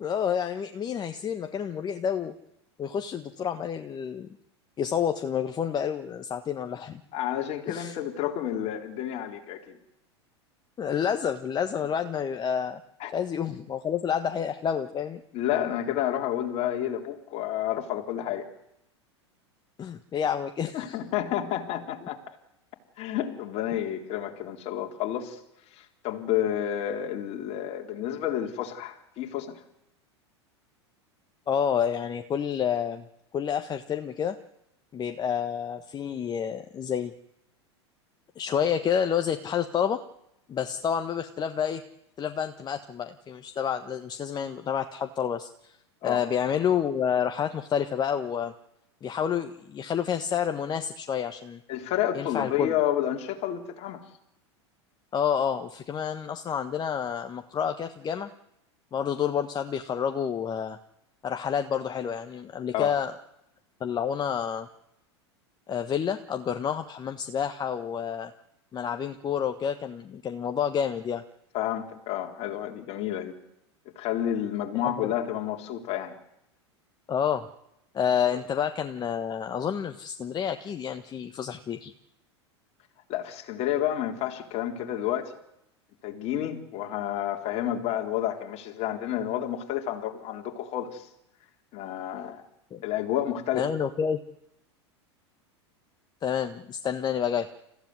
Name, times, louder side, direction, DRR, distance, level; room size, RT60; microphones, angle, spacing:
voice 1, 0.0-2.3 2.8-4.3 4.8-7.0 7.7-8.0 10.8-12.8 13.1-15.2 19.8-21.0 31.5-33.0 33.3-34.4 34.9-37.1 38.3-40.0 40.5-41.8 42.2-45.7 46.0-48.5 49.0-51.6 52.1-52.8 55.1-58.3 58.9-60.8 61.2-63.1 63.8-64.7 65.7-68.3 68.7-71.2 74.8-75.1 77.1-77.5 77.9-81.9 92.7-92.8 93.5-94.2 96.2-97.5, left 8 dB, 30° left, 8 dB, 1.5 m, -29 dB
voice 2, 7.1-9.8 13.0-13.1 15.3-18.5 20.7-22.2 23.0-25.4 25.8-29.6 46.0-46.2 51.7-54.0 62.7-62.9 71.5-73.3 74.0-76.1 83.1-85.3 86.0-91.1 91.7-92.4 92.8-93.7, left 11 dB, 45° left, 4 dB, 3.8 m, -30 dB
28.5 x 15.5 x 9.7 m, 0.85 s
hypercardioid pair, 95°, 15 cm